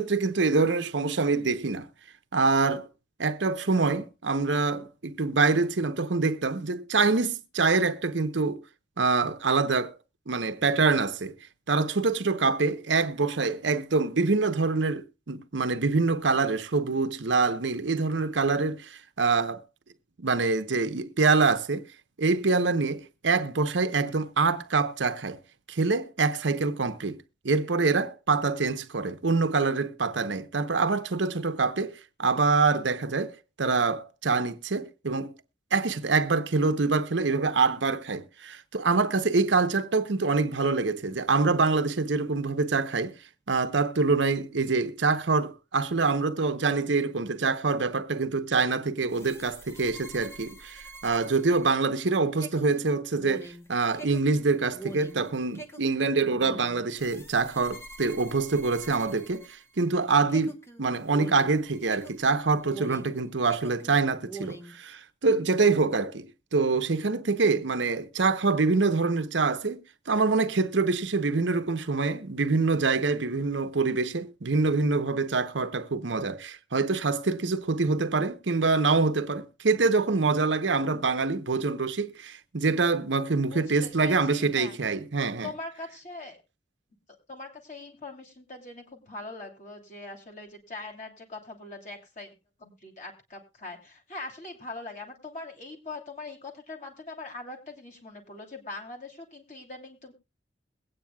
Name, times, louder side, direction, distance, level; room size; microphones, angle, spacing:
voice 1, 0.0-1.9 2.3-2.9 3.2-8.6 9.0-9.9 10.3-11.3 11.7-19.6 20.2-21.9 22.2-25.4 25.7-35.3 35.7-43.1 43.5-85.5, right 4 dB, 75° right, 0.9 m, -25 dB
sound 1, 49.1-60.0 60.3-63.2 63.5-64.8, right 3 dB, 15° left, 1.1 m, -44 dB
voice 2, 83.5-84.8 85.4-86.4 87.3-92.3 92.6-100.1, left 2 dB, 40° left, 2.8 m, -42 dB
22.0 x 8.9 x 2.3 m
head